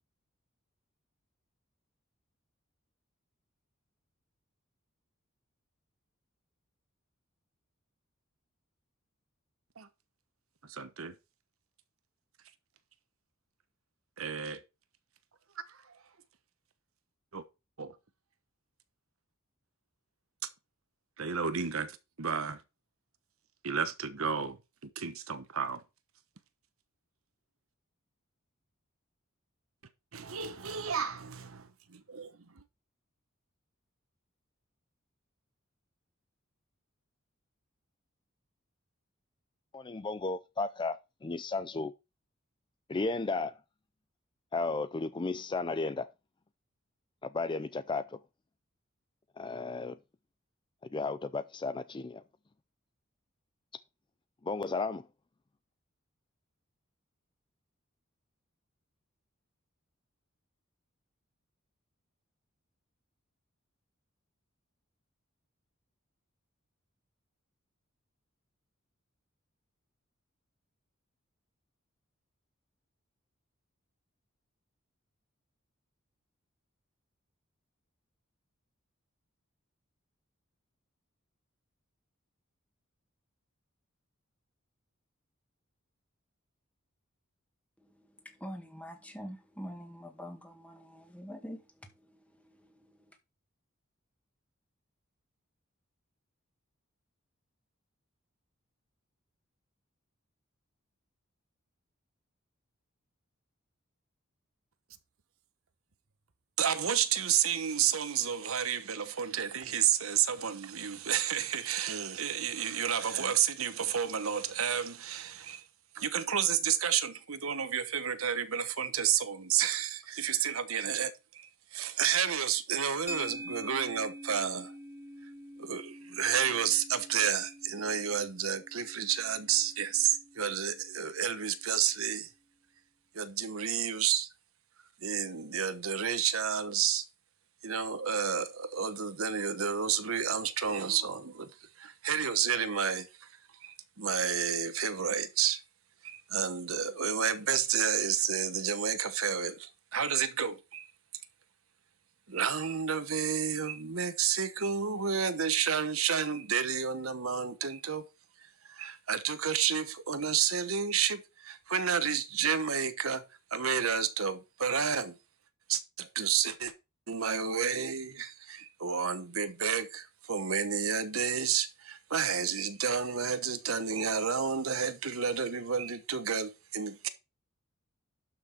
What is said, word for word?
Asante. Eh, yo, Raila Odinga, but he left to go to Kingston Town. Morning Bongo paka ni Sanzu. Lienda hao tulikumisi sana Lienda. Habari ya michakato. Uh, najua hautabaki sana chini hapo. Bongo salamu. Morning, Macho. Morning, Mabongo. Morning, everybody. I've watched you sing songs of Harry Belafonte. I think he's uh, someone you, mm. you you love. I've, I've seen you perform a lot. Um, you can close this discussion with one of your favorite Harry Belafonte songs, if you still have the energy. Uh, Harry was, you know, when we were growing up, uh, Harry was up there. You know, you had uh, Cliff Richards. Yes. You had uh, Elvis Presley. You had Jim Reeves. In, you had uh, Ray Charles. You know, uh, although then you, there was also Louis Armstrong and so on. But Harry was really my my favorite. And uh, my best uh, is uh, the Jamaica Farewell. How does it go? Round the Bay of Mexico, where the sun shines daily on the mountain top, I took a trip on a sailing ship. When I reached Jamaica, I made a stop, but I am sad to say my way. Won't be back for many a days. My head is down, my head is turning around. I had to let a little girl in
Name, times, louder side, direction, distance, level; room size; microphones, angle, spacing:
voice 1, 10.6-11.1 14.2-14.6 15.7-15.8 17.3-17.4 17.8-18.0 21.2-22.6 23.6-24.6 25.0-25.8 30.1-32.6 106.6-115.6 115.9-124.7 125.6-132.3 133.1-134.3 135.0-137.0 137.6-143.3 143.6-145.6 146.0-150.9 152.3-158.0 158.7-165.2 165.7-166.7 167.1-177.1, right 8 dB, 85° right, 1.1 m, -31 dB
voice 2, 39.7-41.9 42.9-43.5 44.5-46.1 47.2-48.2 49.4-50.0 50.9-52.2 54.4-55.1, left 3 dB, 25° left, 0.4 m, -34 dB
voice 3, 87.8-93.2, equal, 5° left, 2.1 m, -46 dB
sound 1, 123.1-131.5, right 1 dB, 10° right, 2.2 m, -46 dB
12.0 x 6.1 x 4.4 m
head